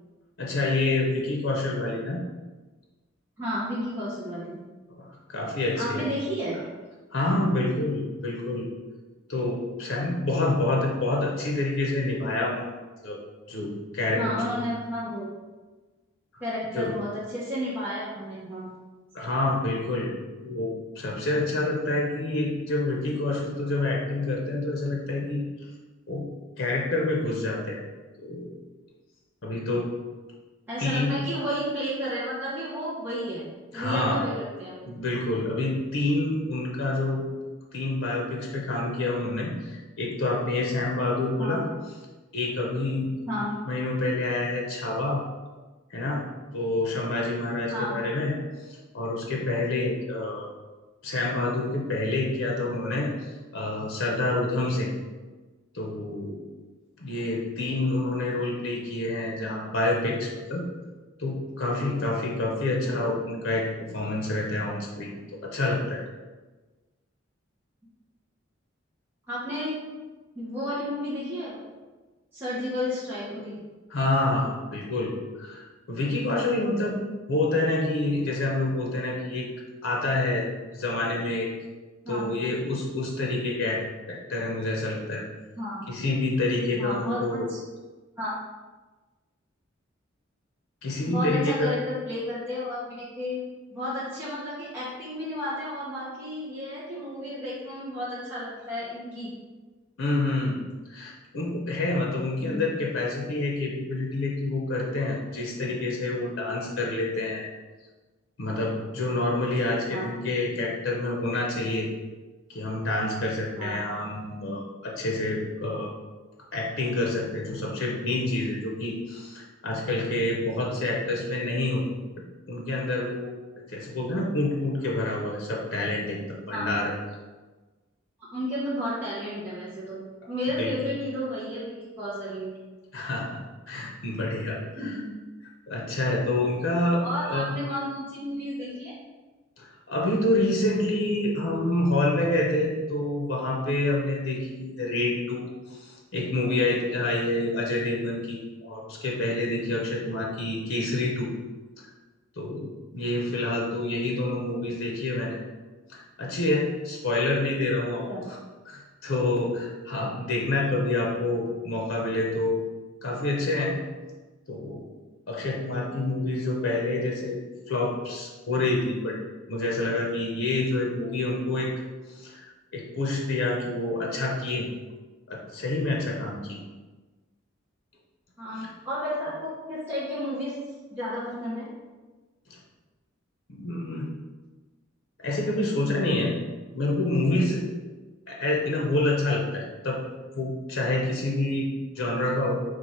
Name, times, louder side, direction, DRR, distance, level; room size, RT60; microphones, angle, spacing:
voice 1, 0.4-2.2 5.0-6.1 7.1-8.7 9.3-12.7 13.0-13.2 13.5-14.7 16.7-17.0 19.1-20.1 20.4-20.7 21.0-25.4 26.1-26.2 26.6-27.8 28.2-28.5 29.4-29.9 30.8-31.2 33.7-34.2 34.9-37.2 37.7-41.6 42.3-43.1 43.7-45.2 45.9-46.3 46.5-48.3 48.9-50.5 51.0-54.9 55.7-56.4 57.0-60.6 61.2-65.2 65.4-66.0 73.9-77.0 77.3-79.5 79.8-80.5 80.7-81.5 82.1-83.8 84.1-85.2 85.9-87.5 90.8-91.8 100.0-100.6 100.9-107.5 108.4-111.9 112.5-115.9 116.5-121.8 122.5-123.3 123.7-126.9 130.6-130.7 132.9-133.4 133.7-134.6 135.7-137.6 139.6-151.3 152.4-155.4 155.9-158.4 158.6-162.6 163.0-163.8 164.5-164.8 165.3-167.4 167.7-169.2 169.5-171.7 172.1-172.4 172.7-174.7 175.3-176.6 183.5-184.1 185.2-186.4 186.7-187.6 188.3-190.0 190.3-192.6, left 2 dB, 85° left, -1 dB, 0.7 m, -27 dB
voice 2, 3.4-4.6 5.8-6.7 14.1-15.3 16.4-18.7 30.7-33.5 33.7-34.9 41.4-41.6 43.3-43.6 47.7-47.9 62.8-63.0 69.3-69.8 70.3-71.6 72.3-73.6 82.0-82.3 85.6-85.8 86.8-87.6 88.2-88.3 91.1-93.4 93.7-99.3 102.4-102.6 109.9-110.1 113.5-113.9 126.5-126.7 128.3-132.5 134.7-135.1 137.0-138.9 158.1-158.2 178.4-180.5 180.9-181.7, equal, 10° right, -10 dB, 0.8 m, -32 dB
4.6 x 2.5 x 4.2 m, 1.3 s
head